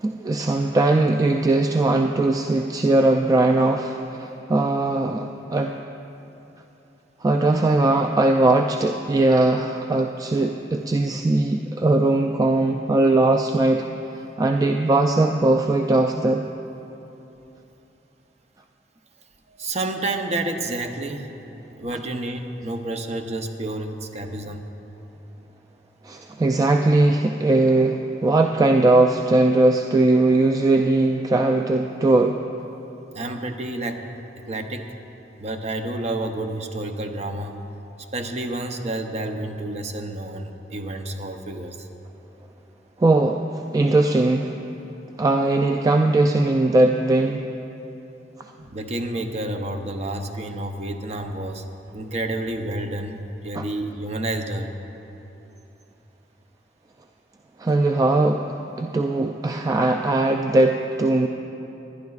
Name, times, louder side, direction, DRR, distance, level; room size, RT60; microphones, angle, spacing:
voice 1, 0.0-5.8 7.2-13.9 14.4-16.4 26.0-32.4 43.0-44.6 45.2-47.5 48.4-48.5 53.6-53.7 57.6-61.3, right 2 dB, 20° right, 4 dB, 0.3 m, -20 dB
voice 2, 19.5-21.3 21.7-24.7 33.1-34.0 34.4-34.9 35.4-37.6 38.1-41.9 48.6-51.6 51.9-54.7, right 2 dB, 40° right, 5 dB, 0.7 m, -29 dB
20.0 x 11.5 x 2.4 m, 2.9 s
head